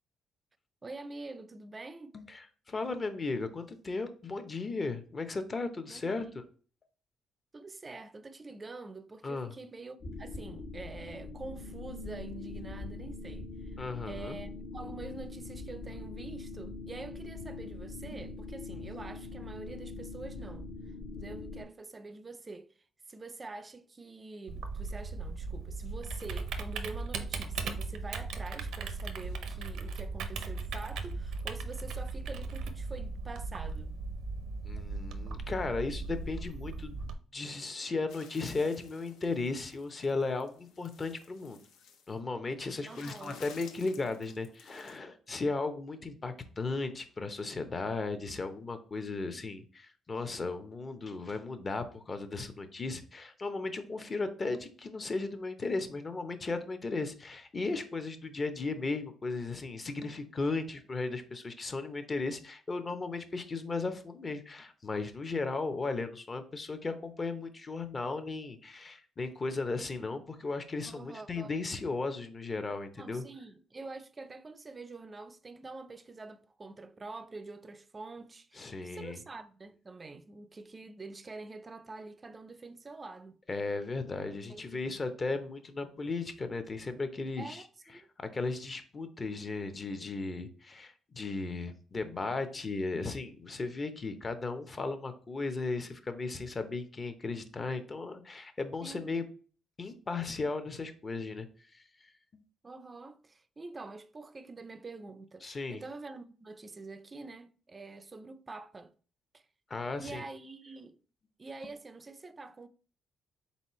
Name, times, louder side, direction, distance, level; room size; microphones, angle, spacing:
voice 1, 0.8-2.2 5.9-6.3 7.5-13.8 14.1-22.7 23.1-33.9 42.9-43.4 70.9-71.5 73.0-83.4 84.5-85.0 87.4-88.1 98.8-99.1 102.6-108.9 109.3-109.4 110.0-111.0 111.4-112.7, right 3 dB, 30° right, 0.4 m, -46 dB
voice 2, 2.1-6.4 9.2-9.5 13.8-14.4 34.6-41.6 42.1-73.2 78.5-79.2 83.5-87.6 88.3-99.3 99.8-101.5 101.7-101.8 102.3-102.4 105.4-105.8 109.7-110.2, left 3 dB, 35° left, 0.7 m, -36 dB
sound 1, 10.0-21.6, left 3 dB, 70° left, 1.2 m, -42 dB
Typing, 24.5-37.1, right 4 dB, 80° right, 0.6 m, -38 dB
mop squeeze water drops into plastic bucket, 38.1-42.1 42.8-45.0, left 6 dB, 90° left, 0.6 m, -55 dB
4.1 x 3.7 x 3.1 m
cardioid pair, 90°, 0 cm